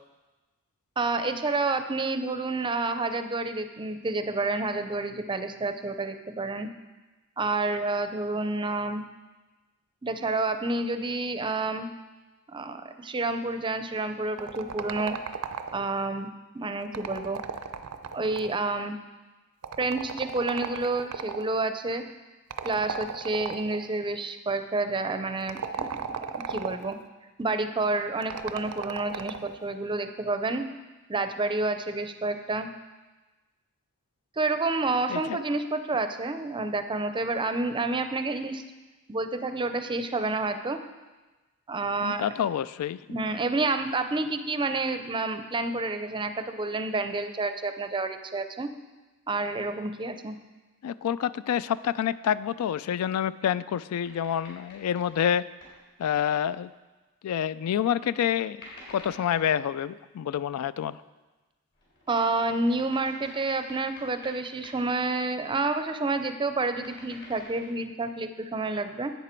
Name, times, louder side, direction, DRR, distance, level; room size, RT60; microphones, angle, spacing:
voice 1, 1.0-6.7 7.4-9.0 10.0-11.9 12.5-15.2 15.7-17.4 18.1-19.0 19.8-22.0 22.6-25.9 26.5-27.0 27.4-30.7 31.1-32.7 34.4-38.6 39.1-40.8 41.7-42.3 43.1-48.7 49.3-50.4 62.1-69.1, right 3 dB, 20° right, 9 dB, 0.5 m, -29 dB
sound 1, 14.4-16.0 16.8-18.7 19.6-21.5 22.5-23.8 25.4-27.0 28.2-29.6, right 6 dB, 85° right, 0.6 m, -35 dB
voice 2, 42.0-43.2 50.8-55.5 56.0-56.7 57.2-61.0, left 9 dB, 80° left, 17 dB, 0.3 m, -28 dB
sound 2, 54.0-55.8 56.1-56.3 58.6-59.4 61.7-64.4 64.6-64.7 66.7-67.7, left 1 dB, 55° left, 3.9 m, -49 dB
11.0 x 8.3 x 4.5 m, 1.2 s
head